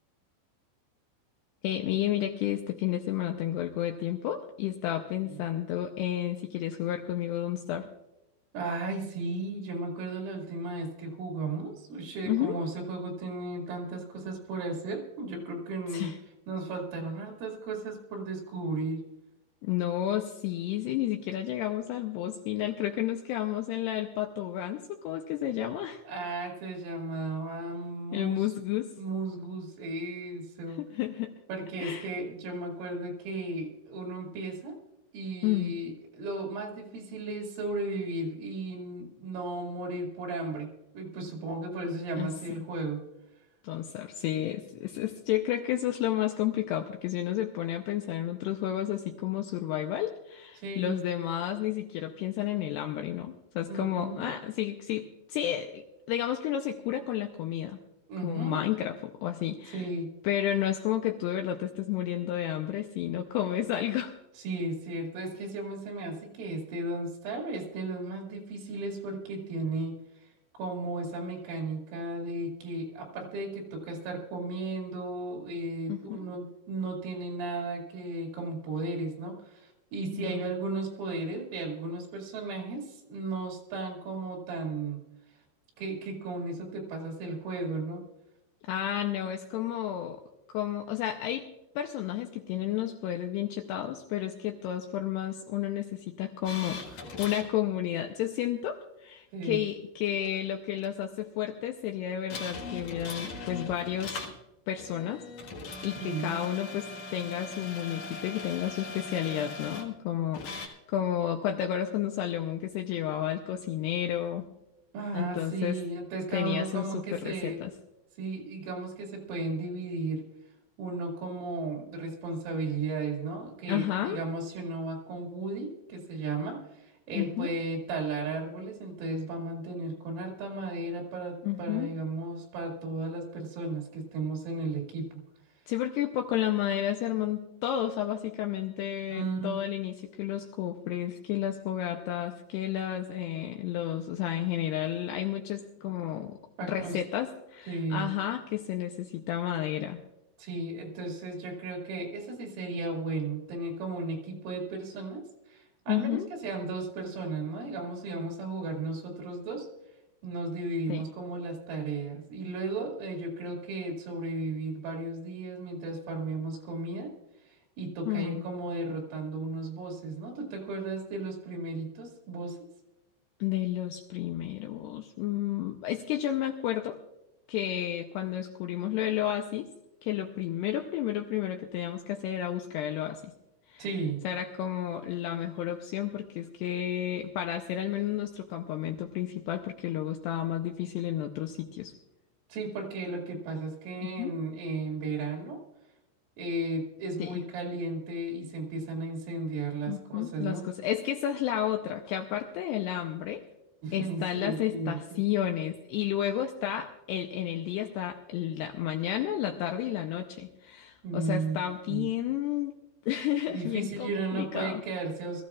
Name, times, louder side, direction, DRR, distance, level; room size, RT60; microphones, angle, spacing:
voice 1, 1.6-7.9 12.3-12.6 15.9-16.2 19.6-26.0 28.1-28.9 30.8-31.3 31.8-32.1 35.4-35.7 42.2-42.3 43.6-57.8 58.2-59.9 60.2-64.1 75.9-76.3 80.1-80.4 88.7-90.2 90.5-91.5 91.8-104.2 104.7-105.2 105.8-114.5 115.1-115.8 116.3-117.7 123.7-124.2 127.1-127.6 131.4-131.9 135.7-150.0 155.9-156.3 160.9-161.0 168.1-168.4 173.4-177.0 177.5-179.7 180.0-183.3 183.7-183.8 184.2-191.9 194.0-194.3 197.2-197.3 199.9-203.4 203.9-212.8 213.1-214.8, left 12 dB, 90° left, 4 dB, 2.4 m, -31 dB
voice 2, 8.5-16.1 16.5-19.0 26.0-28.5 29.0-30.8 31.5-34.8 35.1-40.7 40.9-43.0 50.6-51.0 53.7-54.3 58.1-58.6 59.7-60.1 64.4-70.0 70.5-85.0 85.8-88.0 99.3-99.6 106.0-106.4 114.9-117.6 118.2-120.3 120.8-135.2 139.1-139.6 146.6-147.0 147.7-148.1 150.4-155.2 155.5-159.7 160.2-167.1 167.8-172.6 183.8-184.2 192.5-195.6 196.4-200.6 203.8-205.2 211.0-212.1 213.5-215.5, right 2 dB, 90° right, 1 dB, 4.9 m, -35 dB
sound 1, 96.4-97.5 100.3-100.4 100.8-100.9 102.3-104.4 104.8-109.9 110.3-110.7, left 3 dB, 60° left, 1.8 m, -40 dB
22.5 x 14.5 x 2.4 m, 0.94 s
omnidirectional pair, 5.5 m